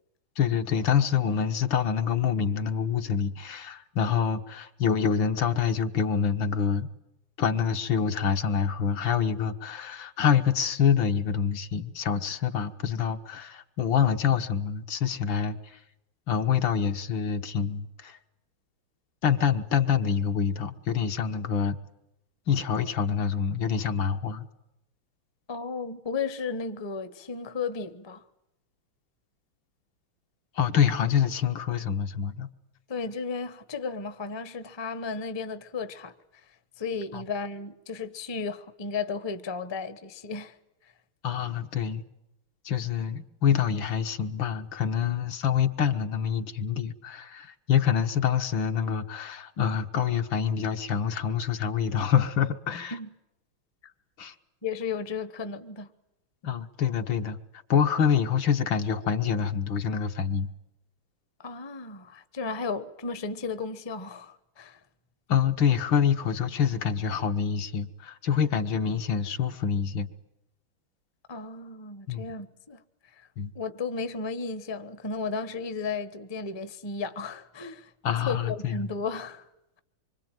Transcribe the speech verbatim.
对对对，当时我们是到了那个牧民的那个屋子里，然后有有人招待，就给我们那个端那个酥油茶上来喝，还有一个还有一个吃的一个东西，小吃吧，不知道我忘了叫什么了，吃起来呃味道也是挺淡淡淡淡的一个味道，有点像那个一条一条的那种，有点像麻花。哦，不会是那个青稞饼吧？哦，对，好像就是青稞什么什么的。对，这边这个什么好像是他们那边的特产，所以一哦般就是去应该都会招待这些。啊，对，就是味道也还行吧，可能稍微淡了那么一点点，也可能是当时那个呃高原反应比较强，我尝不出啥味道。也是有这个可能的。啊，对的对的，不过喝了以后确实感觉缓解了很多，就那个反应。啊，居然还有这么神奇的功效。嗯，对，喝了一口之后确实感觉好了一些，就会感觉明显舒服了一些。啊，这嗯样子，嗯我都没什么印象了，可能我当时一直在酒店里边吸氧，错过啊，这样。了很多。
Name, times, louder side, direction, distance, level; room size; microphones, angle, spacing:
voice 1, 0.4-6.9 7.4-15.8 16.3-18.2 19.2-21.8 22.5-24.5 30.6-32.5 37.1-37.2 41.2-42.0 42.7-53.0 54.2-54.3 56.4-57.4 57.7-60.5 65.3-70.1 72.1-72.3 73.4-73.5 78.0-78.9, left 7 dB, 70° left, 2.1 m, -26 dB
voice 2, 25.5-28.2 32.9-40.6 40.8-40.9 52.9-53.1 53.8-53.9 54.6-55.9 61.4-64.8 71.3-73.3 73.5-77.9 78.2-79.5, left 4 dB, 20° left, 0.9 m, -34 dB
26.0 x 25.0 x 9.2 m
omnidirectional pair, 2.3 m